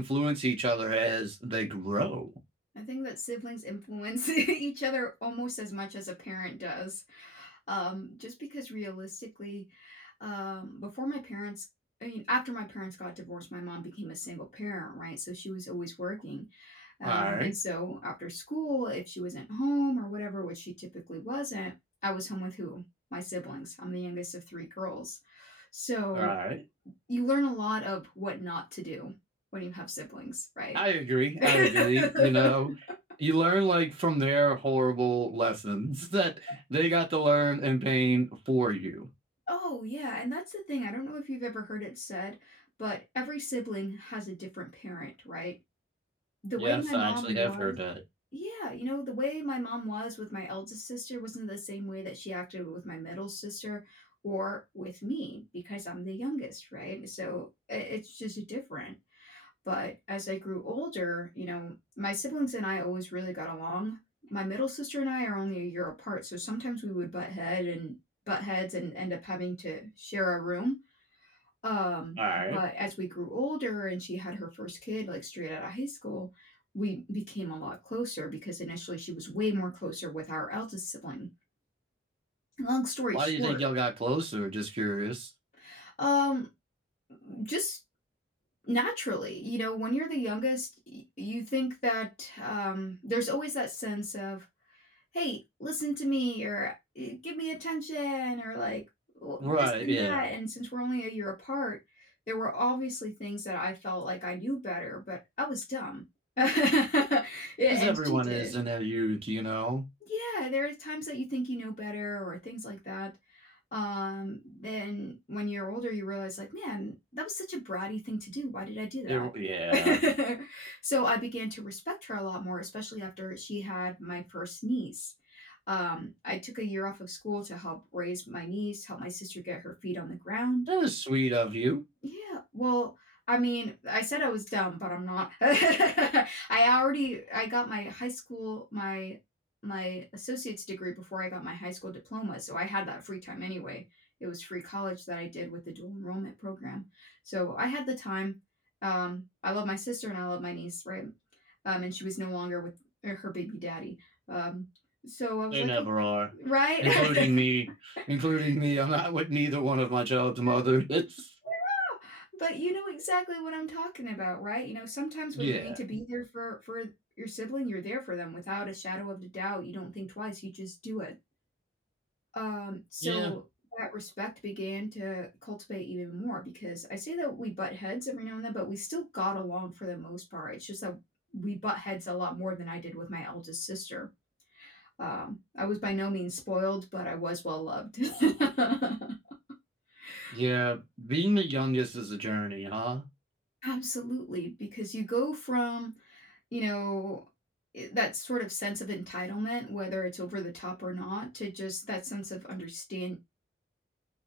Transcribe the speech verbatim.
influence each other as they grow. I think that siblings influence each other almost as much as a parent does. Um, just because realistically, um, before my parents, I mean, after my parents got divorced, my mom became a single parent, right? So she was always working. Um, and Alright. so after school, if she wasn't home or whatever, which she typically wasn't, I was home with who? My siblings. I'm the youngest of three girls. So Alright. you learn a lot of what not to do when you have siblings, right? I agree. I agree. You know, you learn like from their horrible lessons that they got to learn in pain for you. Oh, yeah, and that's the thing. I don't know if you've ever heard it said, but every sibling has a different parent, right? The way Yes, my I actually mom have heard was that. Yeah, you know, the way my mom was with my eldest sister wasn't the same way that she acted with my middle sister or with me because I'm the youngest, right? So i- it's just different. But as I grew older, you know, my siblings and I always really got along. My middle sister and I are only a year apart, so sometimes we would butt head and butt heads and end up having to share a room. Um, Alright. but as we grew older and she had her first kid, like straight out of high school, we became a lot closer because initially she was way more closer with our eldest sibling. Long story Why do you think short, y'all got closer? Just curious. um, just naturally, you know, when you're the youngest, y- you think that um, there's always that sense of, hey, listen to me, or "Eh, give me attention, or like "W- this Right, and yeah. that." And since we're only a year apart, there were obviously things that I felt like I knew better, but I was dumb. Yeah, As and she everyone is did. in their youth, you know? Yeah, there are times that you think you know better or things like that. Um, then when you're older, you realize, like, man, that was such a bratty thing to do. Why did I do It yeah. that? So I began to respect her a lot more, especially after she had my first niece. Um, I took a year off of school to help raise my niece, help my sister get her feet on the ground. That was sweet of you. Yeah, well, I mean, I said I was dumb, but I'm not. I already I got my high school my my associate's degree before I got my high school diploma, so I had that free time anyway. It was free college that I did with the dual enrollment program. So I had the time. Um, I love my sister and I love my niece, right? Um, and she was no longer with uh, her baby daddy. Um, so I was They like, never okay, are. Including right? me. Including me. I'm not with neither one of my child's mother. It's But you know exactly what I'm talking about, right? You know, sometimes when you need yeah. to be there for for your sibling, you're there for them without a shadow of a doubt. You don't think twice, you just do it. Um, Yeah. so that respect began to cultivate even more because I say that we butt heads every now and then, but we still got along for the most part. It's just that we butt heads a lot more than I did with my eldest sister. Um, I was by no means spoiled, but I was well loved. Yeah. Being the youngest is a journey, huh? Absolutely, because you go from, you know, I that sort of sense of entitlement, whether it's over the top or not, to just that sense of understand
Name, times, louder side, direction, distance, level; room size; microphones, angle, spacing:
voice 1, 0.0-2.3 17.0-17.5 26.1-26.6 30.7-32.7 33.2-39.0 46.6-48.0 72.2-72.6 83.1-85.3 99.4-100.2 107.7-109.8 119.1-119.9 130.7-131.8 155.5-156.3 156.8-161.3 165.3-165.8 173.0-173.3 190.3-193.0, right 2 dB, 30° right, 0.6 m, -28 dB
voice 2, 2.7-11.6 12.0-21.7 22.0-22.8 23.1-26.3 27.1-29.1 29.5-30.8 31.4-32.7 36.1-36.3 39.5-45.6 46.4-47.7 48.3-64.0 64.3-67.9 68.3-70.8 71.6-72.2 72.5-76.5 76.7-81.3 82.6-83.6 85.6-86.5 87.2-87.8 88.7-94.4 95.1-98.9 99.2-101.8 102.3-106.0 106.4-108.6 110.1-119.3 119.7-130.7 132.0-132.9 133.3-139.2 139.6-143.8 144.2-148.3 148.8-151.1 151.6-152.7 153.0-153.9 154.3-154.6 155.0-155.9 156.3-157.4 158.0-158.5 160.4-160.6 161.4-166.9 167.2-171.1 172.3-173.4 173.7-181.0 181.3-184.1 184.6-189.4 190.0-190.4 193.6-197.2 197.7-203.2, left 1 dB, 35° left, 0.8 m, -33 dB
2.5 x 2.1 x 2.6 m
head